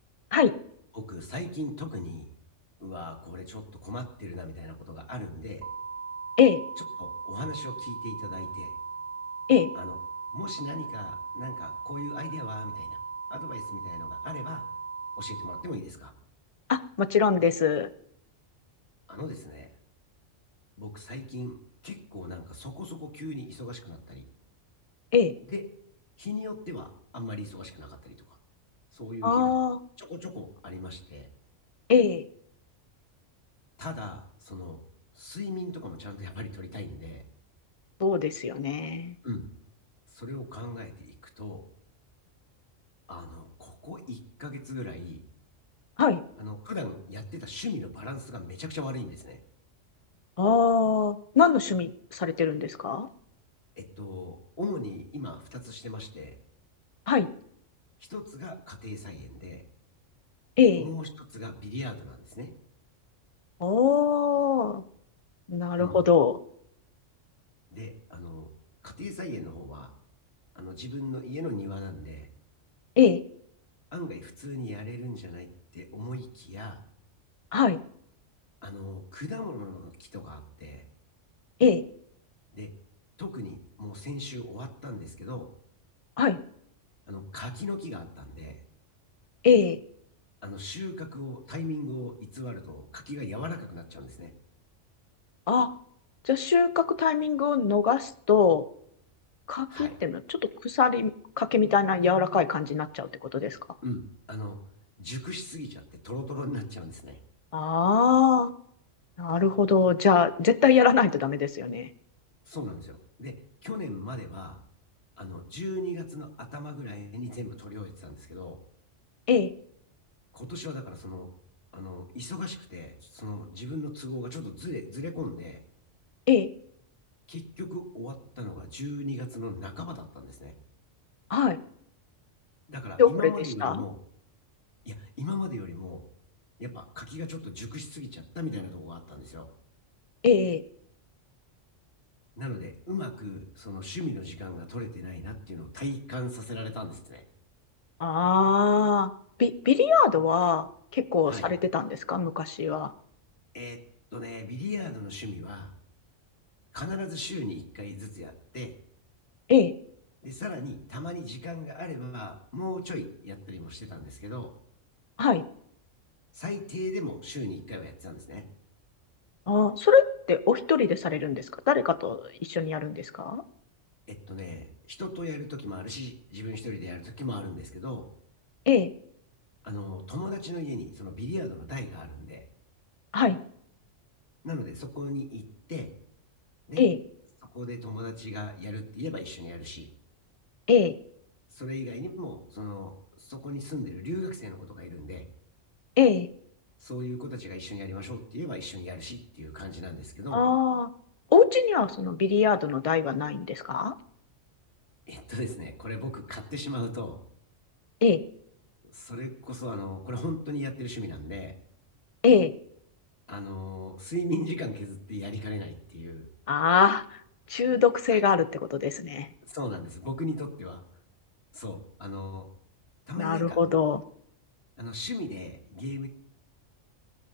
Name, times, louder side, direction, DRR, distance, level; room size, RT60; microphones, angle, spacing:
voice 1, 0.9-2.3 2.8-5.6 6.8-8.7 9.7-9.9 10.3-13.0 13.3-14.6 15.2-16.1 19.1-19.7 20.8-21.6 21.8-24.2 25.5-25.7 26.2-26.9 27.1-28.4 28.9-29.5 30.0-31.3 33.8-34.8 35.1-37.2 39.2-39.5 40.1-41.6 43.1-45.2 46.4-49.4 53.8-56.4 58.1-59.6 60.8-62.5 65.8-66.0 67.7-68.5 68.8-69.9 70.5-72.3 73.9-75.5 75.7-76.8 78.6-80.8 82.5-82.7 83.2-85.5 87.1-88.6 90.4-94.3 99.7-100.0 103.8-104.0 104.3-104.6 105.0-107.2 112.5-113.3 113.6-114.6 115.2-118.6 120.3-121.3 121.7-125.6 127.3-130.5 132.7-134.0 134.8-136.0 136.6-139.5 142.4-147.2 151.3-151.5 153.5-153.8 154.1-155.7 156.7-158.7 160.2-164.5 166.3-168.5 174.1-178.1 179.6-182.4 184.4-185.4 185.7-185.9 186.7-186.9 187.5-189.9 191.5-195.2 196.8-200.4 205.1-207.2 208.8-211.5 213.3-216.3 218.1-218.2 219.5-220.8 221.5-222.5 223.1-223.6 224.8-226.1, left 2 dB, 55° left, 3 dB, 2.3 m, -37 dB
sound 1, 5.6-15.6, right 5 dB, 75° right, 1.5 m, -38 dB
voice 2, 16.7-17.9 25.1-25.3 29.2-29.8 31.9-32.2 38.0-39.1 46.0-46.2 50.4-53.1 57.1-57.3 60.6-60.9 63.6-64.8 65.5-66.4 73.0-73.2 77.5-77.8 81.6-81.8 86.2-86.4 89.4-89.8 95.5-95.7 96.2-98.6 99.5-101.1 101.4-103.6 107.5-108.5 109.2-111.9 119.3-119.5 126.3-126.5 131.3-131.6 133.0-133.1 133.6-133.8 140.2-140.6 148.0-149.1 149.4-150.7 150.9-152.9 159.5-159.7 165.2-165.4 169.5-173.4 178.7-178.9 183.1-183.4 186.8-187.0 190.7-190.9 196.0-196.3 200.3-200.9 201.3-203.9 208.0-208.2 212.2-212.5 216.5-217.0 217.5-218.4 218.7-219.3 223.2-224.0, left 6 dB, 35° left, 14 dB, 0.5 m, -23 dB
21.5 x 17.5 x 2.8 m, 0.68 s
omnidirectional pair, 1.3 m